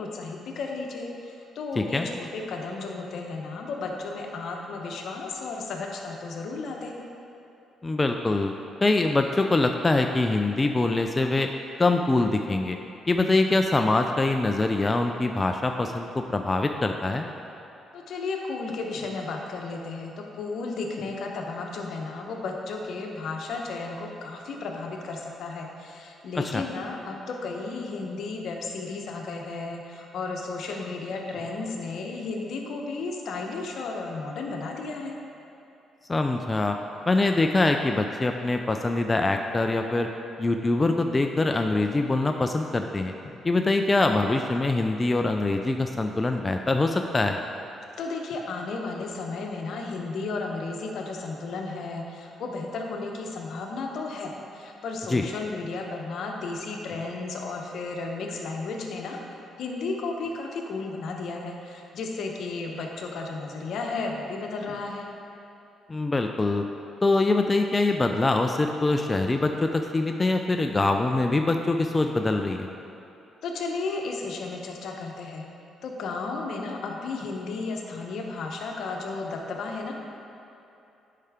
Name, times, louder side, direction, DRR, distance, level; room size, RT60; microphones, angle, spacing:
voice 1, 0.0-7.1 17.9-35.2 43.2-43.4 48.0-59.2 59.6-65.1 73.4-75.4 75.8-79.9, left 3 dB, 70° left, 1 dB, 0.8 m, -33 dB
voice 2, 1.8-2.1 7.8-8.5 8.8-11.5 11.8-12.8 13.1-17.3 26.4-26.6 36.1-36.8 37.1-40.1 40.4-43.1 43.4-47.4 55.1-55.2 65.9-66.6 67.0-72.7, left 2 dB, 25° left, 4 dB, 0.4 m, -24 dB
8.3 x 5.6 x 3.5 m, 2.8 s
supercardioid pair, 65°, 0 cm